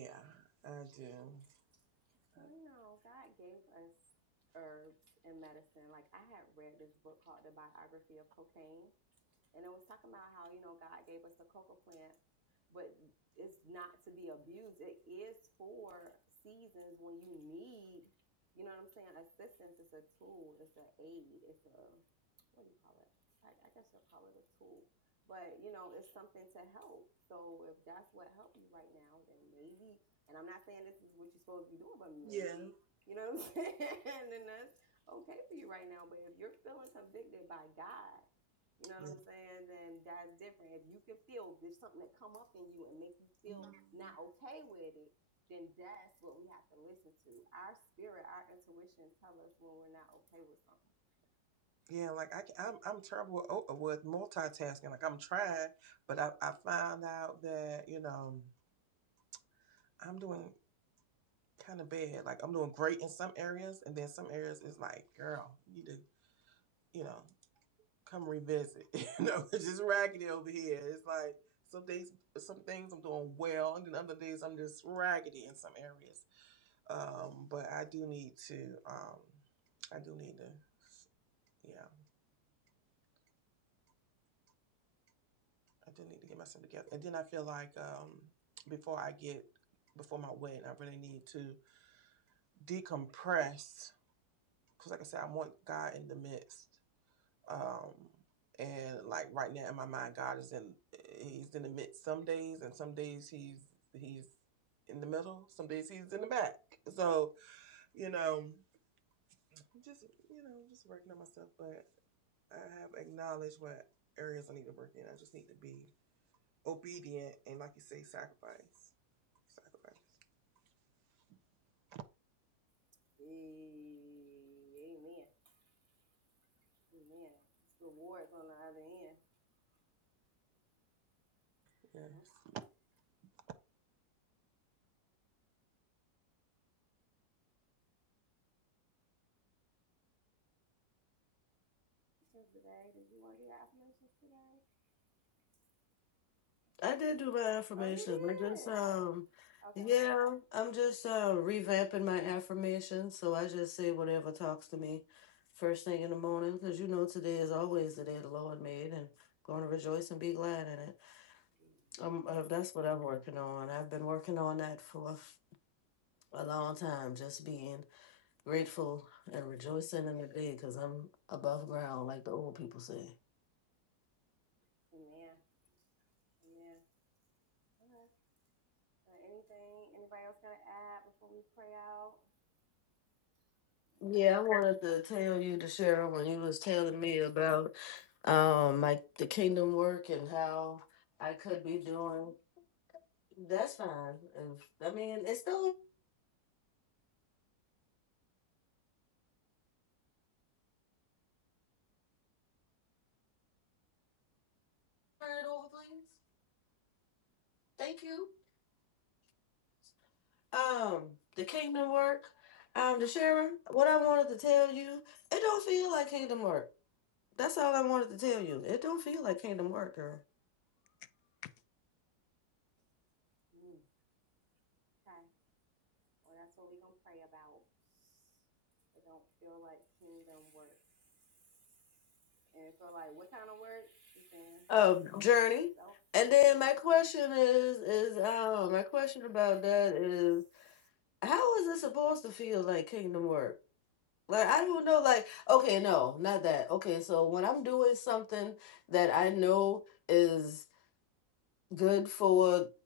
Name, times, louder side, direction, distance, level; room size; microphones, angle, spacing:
voice 1, 0.0-1.5 2.4-2.5 32.2-32.7 39.0-39.1 43.5-44.2 51.9-58.5 60.0-60.5 61.6-66.0 66.9-67.3 68.1-71.4 71.7-76.6 76.9-79.2 79.9-80.6 80.9-81.0 81.6-81.9 86.0-88.2 88.7-89.4 90.0-91.6 91.8-91.9 92.6-93.9 94.8-96.6 97.5-98.1 98.6-103.6 103.9-104.3 104.9-106.5 106.9-108.6 109.5-111.8 112.5-113.8 114.2-115.9 116.6-118.7 121.9-122.0 131.9-132.2 132.5-132.6, right 8 dB, 70° right, 1.4 m, -42 dB
voice 2, 2.4-3.9 4.5-4.9 5.2-8.9 9.5-12.1 12.7-16.2 16.4-18.0 18.5-22.0 22.6-22.9 23.4-23.8 24.1-24.8 25.3-27.0 27.3-30.0 30.3-32.7 33.1-34.7 35.1-38.2 38.8-45.1 45.5-47.0 47.2-50.8 123.2-125.3 126.9-127.4 127.8-129.2 132.1-132.2 142.3-143.9 144.2-144.6 147.8-148.8 149.6-150.2 161.6-161.8 174.9-175.4 176.4-176.8 177.8-178.1 179.1-182.2 185.2-185.4 223.5-223.8 225.1-225.3 226.3-227.6 229.0-230.8 232.5-234.7 235.8-235.9, right 2 dB, 40° right, 1.2 m, -52 dB
voice 3, 146.8-149.2 149.8-155.0 155.6-159.1 159.5-161.3 161.9-165.3 166.3-167.8 168.5-173.1 184.0-190.8 191.2-192.3 193.4-195.7 205.2-206.0 207.8-208.3 210.5-212.2 212.5-216.7 217.4-220.2 234.7-235.7 236.1-240.4 241.2-243.6 244.3-249.8 250.1-250.6 251.7-252.7, left 11 dB, 70° left, 1.1 m, -33 dB
9.1 x 3.6 x 5.7 m
omnidirectional pair, 1.9 m